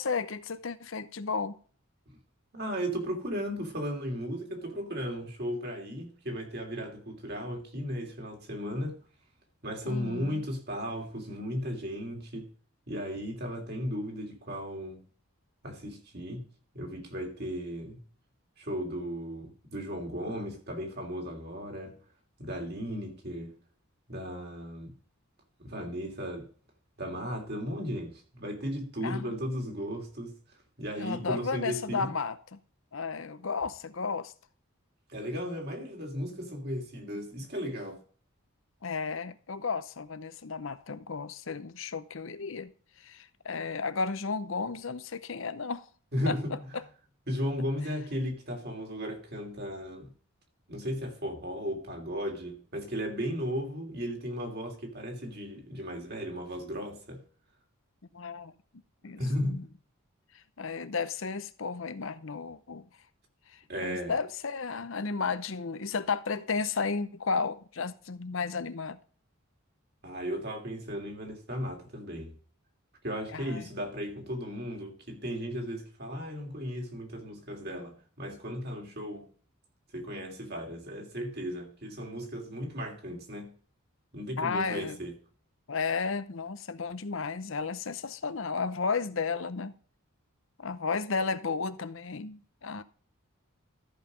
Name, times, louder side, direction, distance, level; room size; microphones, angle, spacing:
voice 1, 0.0-1.5 9.8-10.4 29.0-29.4 31.0-32.6 32.9-34.3 38.8-42.7 43.0-45.8 46.3-46.8 58.1-58.5 59.0-59.6 60.3-62.9 63.5-69.0 73.3-73.7 84.4-85.0 85.7-89.7 90.6-92.8, left 4 dB, 60° left, 0.7 m, -33 dB
voice 2, 2.5-9.0 9.6-12.5 12.9-15.0 15.6-16.4 16.7-18.0 18.6-22.0 22.4-23.6 24.1-25.0 25.6-26.5 27.0-30.3 30.8-32.2 35.1-38.0 46.1-46.6 47.3-50.1 50.7-57.2 59.0-59.7 63.7-64.1 70.0-72.3 73.0-79.3 79.9-83.5 84.1-85.1, equal, 45° right, 3.0 m, -35 dB
14.0 x 5.7 x 5.1 m
head